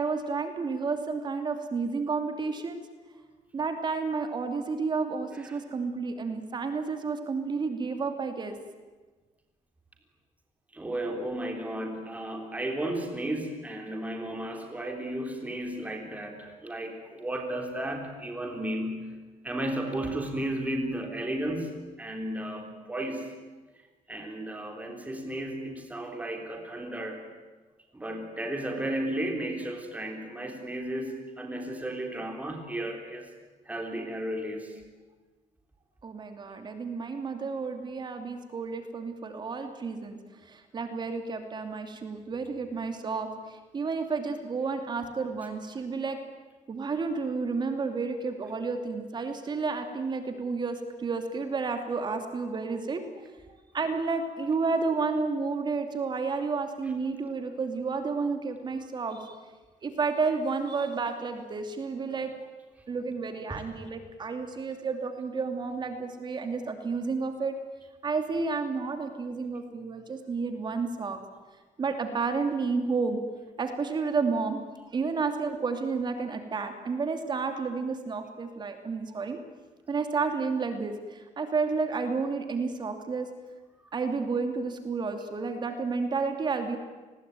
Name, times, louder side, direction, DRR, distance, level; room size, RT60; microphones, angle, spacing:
voice 1, 0.0-2.8 3.5-8.6 36.0-40.2 40.4-46.2 46.7-53.1 53.7-59.4 59.8-62.3 62.9-67.5 68.0-71.2 71.8-73.2 73.6-74.6 74.9-79.4 79.9-83.3 83.9-86.8, right 4 dB, 35° right, 6 dB, 2.8 m, -31 dB
voice 2, 10.7-19.2 19.4-23.4 24.1-27.2 27.9-33.3 33.7-34.8 63.5-63.6, right 1 dB, 10° right, 2 dB, 3.6 m, -34 dB
30.0 x 21.0 x 9.3 m, 1.3 s
cardioid pair, 145°, 13 cm